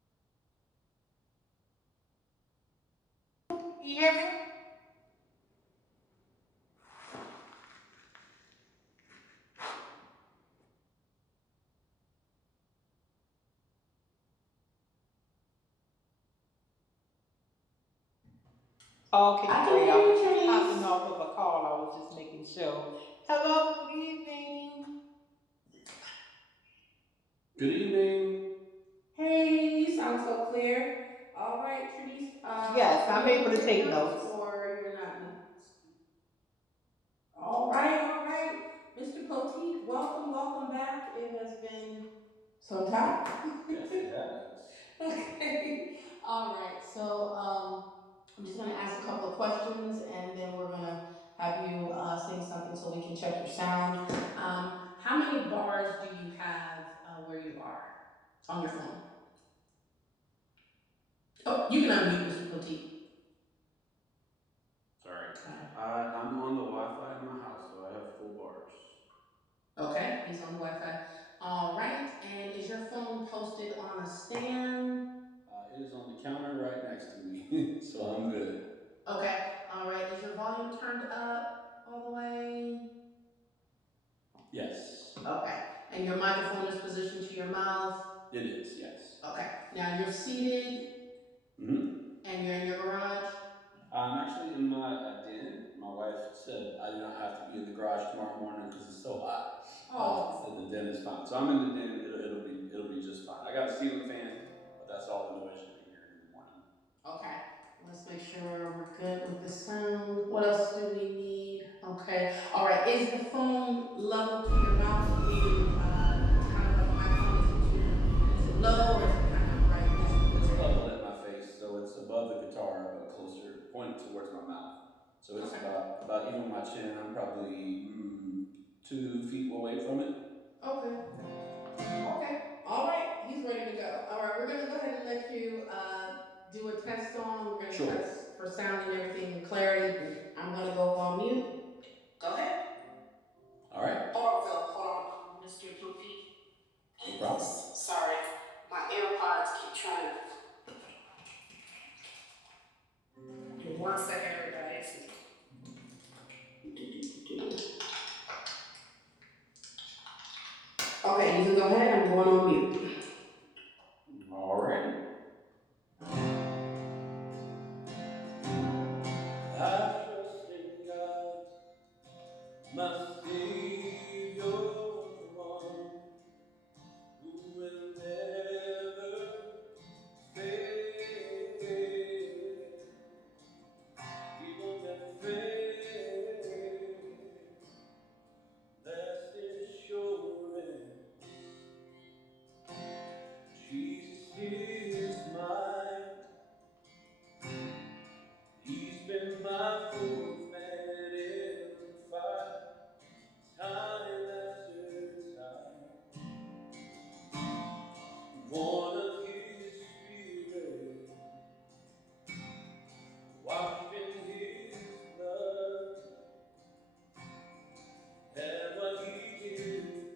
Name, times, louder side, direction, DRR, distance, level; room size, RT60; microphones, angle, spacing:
voice 1, 3.5-4.3 6.9-7.4 9.1-9.2 9.6-9.8 19.1-20.1 20.5-24.9 32.7-34.1, left 1 dB, 25° left, 0 dB, 0.3 m, -30 dB
voice 2, 19.5-20.9 26.0-26.1 29.2-30.9 31.3-35.3 37.3-38.6 38.9-42.0 42.6-44.0 44.7-47.8 48.4-57.9 58.5-59.0 61.4-62.8 65.4-65.7 69.8-75.0 79.1-79.4 79.7-81.4 81.9-82.8 85.2-85.6 85.9-87.9 89.2-90.7 92.2-93.4 99.9-100.5 107.0-107.4 107.8-116.2 116.5-118.0 118.3-120.1 120.4-120.5 130.6-131.0 132.0-132.3 132.6-136.1 136.5-138.0 138.4-141.4 142.2-142.6 144.1-146.1 147.0-147.5 147.7-148.2 148.7-150.3 150.8-151.2 152.0-152.1 153.6-155.1 156.6-158.0 159.9-160.0 160.3-160.4 160.8-163.2, equal, 55° left, -8 dB, 0.9 m, -33 dB
voice 3, 27.5-28.4 43.7-44.9 65.0-68.9 74.3-74.4 75.5-78.6 84.5-85.2 88.3-89.2 91.6-91.8 93.9-100.2 100.4-106.6 120.0-124.7 125.2-128.4 128.8-130.1 130.9-132.1 137.7-137.9 140.0-140.1 141.4-141.5 142.9-143.0 143.4-144.0 147.0-147.5 153.2-154.8 155.6-156.6 164.1-164.9 166.0-171.7 172.0-188.6 188.8-220.0, right 1 dB, 25° right, -4 dB, 0.5 m, -39 dB
sound 1, 114.4-120.8, right 1 dB, 70° left, 1.2 m, -26 dB
2.4 x 2.1 x 2.5 m, 1.3 s
wide cardioid pair, 115°, 10 cm